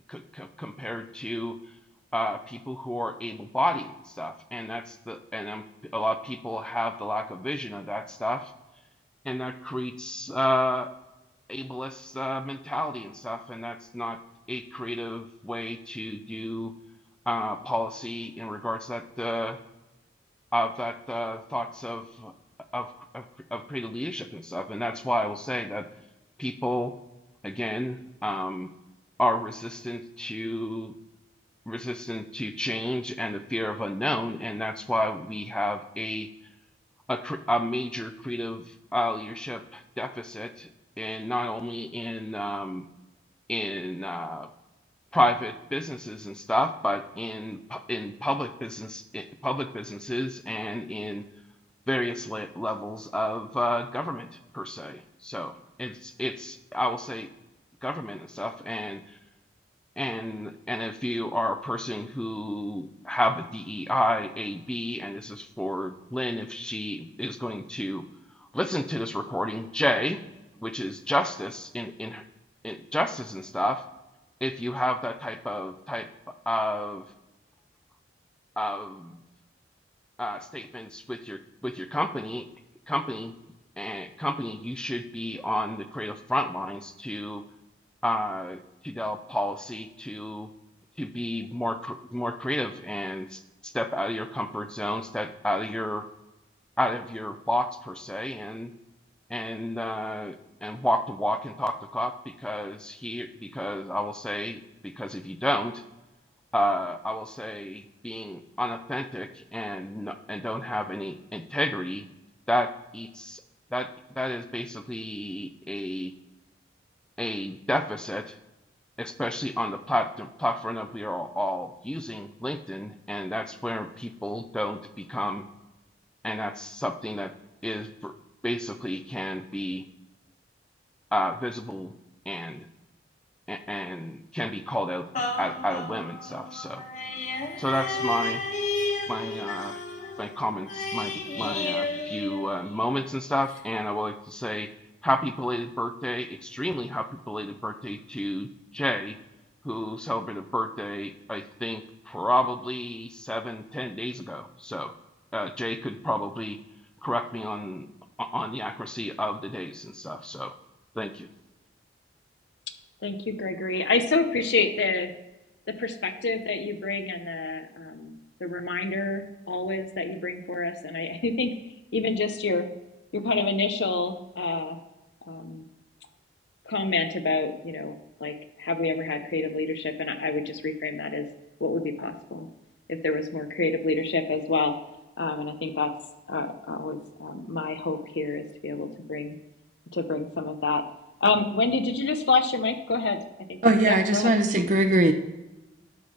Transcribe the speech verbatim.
c- c- compared to uh, people who are able-bodied and stuff. And that's the and um, a lot of people have the lack of vision of that stuff, and that creates uh, ableist uh, mentality and stuff. And that's not a creative way to do uh, policy in regards to that uh, of that uh, thoughts of, of of of creative leadership and stuff. And that's why I will say that people again um, are resistant to resistant to change and the fear of unknown, and that's why we have a a, a major creative uh, leadership deficit, in not only in um, in uh, private businesses and stuff, but in in public business in public businesses and in various le- levels of uh, government per se. So it's it's I will say government and stuff, and and and if you are a person who have a D E I A B, and this is for Lynn if she is going to listen to this recording, J, which is justice in in, in justice and stuff. If you have that type of type of of uh, statements with your with your company company and company, you should be on the creative front lines to uh, to develop policy to to be more more creative and step out of your comfort zone, step out of your out of your box per se, and and uh, and walk the walk and talk the talk, because here because I will say because if you don't, uh, I will say being unauthentic and and don't have any integrity, that eats that that is basically a a deficit, especially on the plat- platform that we are all using, LinkedIn, and that's where people don't become, and that's something that is basically can be uh, visible and and can be called out at, at a whim and stuff. So, so that's my my uh, my comments, my my uh, few uh, moments and stuff. And I would like to say happy belated birthday, extremely happy belated birthday to Jay, who celebrated birthday, I think probably seven, ten days ago. So uh, Jay could probably correct me on on the accuracy of the days and stuff. So thank you. Thank you, Gregory. I so appreciate the the perspective that you bring and the um, the reminder always that you bring for us. And I, I think even just your your kind of initial uh, um, comment about, you know, like, have we ever had creative leadership? And I, I would just reframe that as what would be possible if there was more creative leadership as well. Um, and I think that's uh, always um, my hope here, is to be able to bring to bring some of that. Um, Wendy, did you just flash your mic? Go ahead. I think. Oh yeah, I just wanted to say, Gregory,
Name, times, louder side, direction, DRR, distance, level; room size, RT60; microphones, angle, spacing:
voice 1, 0.1-1.6 2.1-8.5 9.2-10.9 11.5-14.2 14.5-16.7 17.3-19.6 20.5-22.3 22.7-23.3 23.5-25.9 26.4-26.9 27.4-28.7 29.2-30.9 31.7-36.3 37.1-40.7 41.0-42.8 43.5-44.5 45.1-51.3 51.9-54.3 54.5-57.3 57.8-59.0 60.0-68.1 68.5-70.2 70.6-72.2 72.6-73.8 74.4-77.0 78.6-79.2 80.2-82.5 82.9-83.3 83.8-87.4 88.0-90.5 91.0-96.1 96.8-98.7 99.3-100.4 100.6-105.8 106.5-112.1 112.5-113.4 113.7-116.1 117.2-118.4 119.0-125.5 126.2-127.3 127.6-128.1 128.4-129.8 131.1-131.9 132.3-132.7 133.5-135.1 135.4-136.8 137.6-138.5 139.1-139.8 140.2-144.7 145.0-149.2 149.6-154.9 155.3-156.6 157.0-157.9 158.2-160.5 160.9-161.3, left 1 dB, 5° left, 8 dB, 0.5 m, -31 dB
sound 1, 135.1-143.0 143.5-143.6, left 3 dB, 40° left, 0.8 m, -32 dB
voice 2, 163.0-165.1 165.7-168.1 168.4-171.5 171.9-172.7 173.1-174.8 175.3-175.6 176.7-181.3 181.6-182.5 182.9-184.7 185.2-185.9 186.3-189.3 189.9-190.8 191.2-193.2 193.5-194.3, left 3 dB, 75° left, 9 dB, 0.8 m, -28 dB
voice 3, 193.6-195.1, right 1 dB, 45° right, 7 dB, 0.9 m, -20 dB
10.5 x 3.7 x 6.4 m, 1.0 s
head